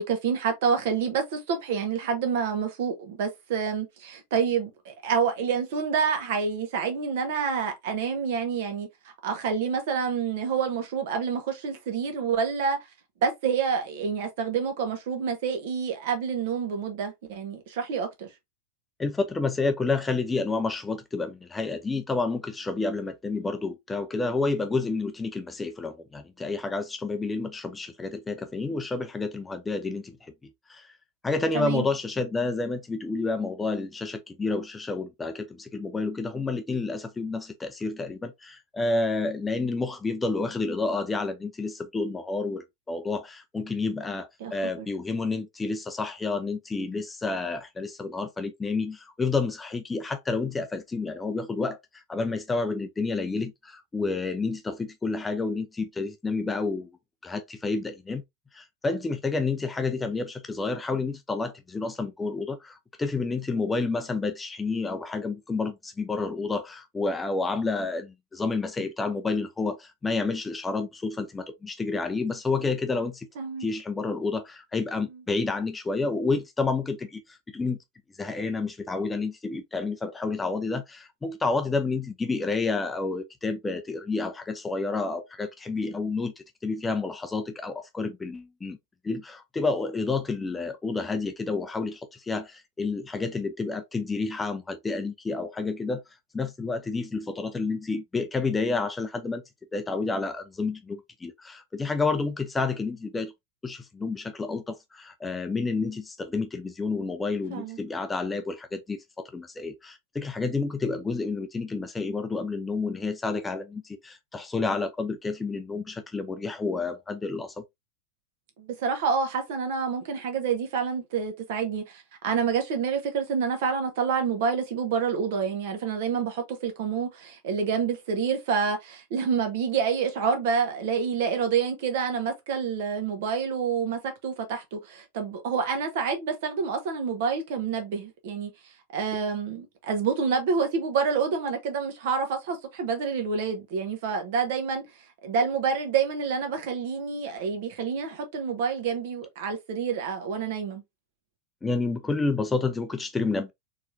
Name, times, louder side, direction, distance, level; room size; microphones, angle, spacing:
voice 1, 0.0-8.9 9.2-12.8 13.2-18.3 31.5-31.8 44.4-44.5 73.4-73.7 107.5-107.8 118.6-138.5 138.9-144.8 145.2-150.8, right 6 dB, 50° right, 1.3 m, -28 dB
voice 2, 19.0-30.9 31.2-56.9 57.2-58.2 58.5-73.3 73.6-77.8 78.2-88.8 89.0-96.0 96.3-99.4 99.7-103.3 103.6-117.6 151.6-153.5, left 3 dB, 10° left, 0.6 m, -30 dB
4.3 x 3.5 x 2.6 m
figure-of-eight pair, 90°, 0 cm